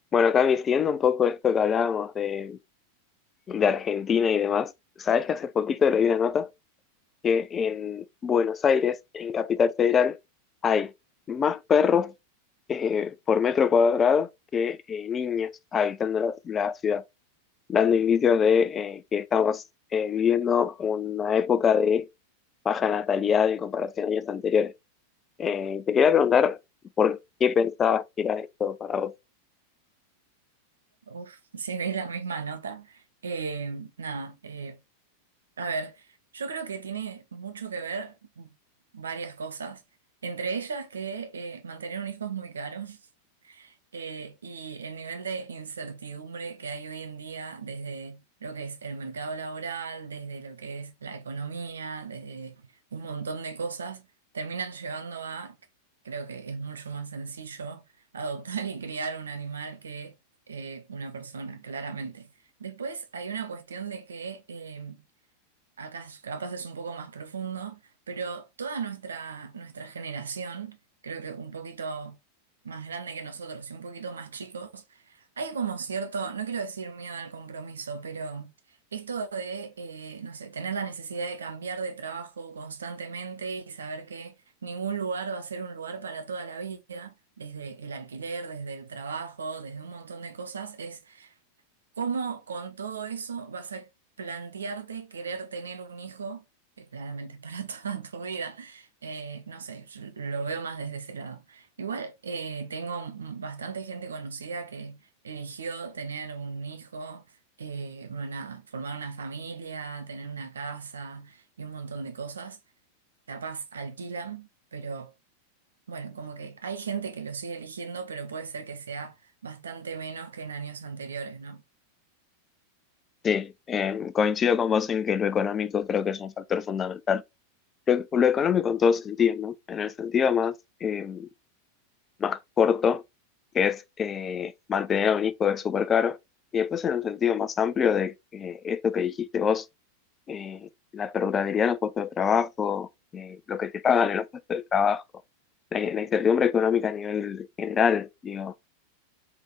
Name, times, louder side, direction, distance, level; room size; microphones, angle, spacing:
voice 1, 0.1-2.6 3.5-4.7 5.0-6.5 7.2-10.2 10.6-10.9 11.3-12.1 12.7-17.0 17.7-19.6 19.9-22.1 22.7-24.7 25.4-26.6 27.0-29.1 123.2-127.2 127.9-130.6 130.8-131.3 132.2-133.0 133.5-136.2 136.5-139.7 140.3-142.9 143.1-145.0 145.7-148.5, left 7 dB, 25° left, 0.3 m, -24 dB
voice 2, 31.1-34.8 35.6-38.5 38.9-39.8 40.2-43.0 43.4-52.5 52.9-54.1 54.3-55.6 56.0-57.8 58.1-60.1 60.5-62.3 62.6-65.0 65.8-67.8 68.1-70.8 71.0-72.2 72.6-78.5 78.9-91.3 92.0-93.9 94.2-96.4 96.8-105.0 105.2-107.2 107.6-112.6 113.3-115.1 115.9-121.6, right 5 dB, 70° right, 0.7 m, -36 dB
3.6 x 3.3 x 3.3 m
figure-of-eight pair, 90°, 0 cm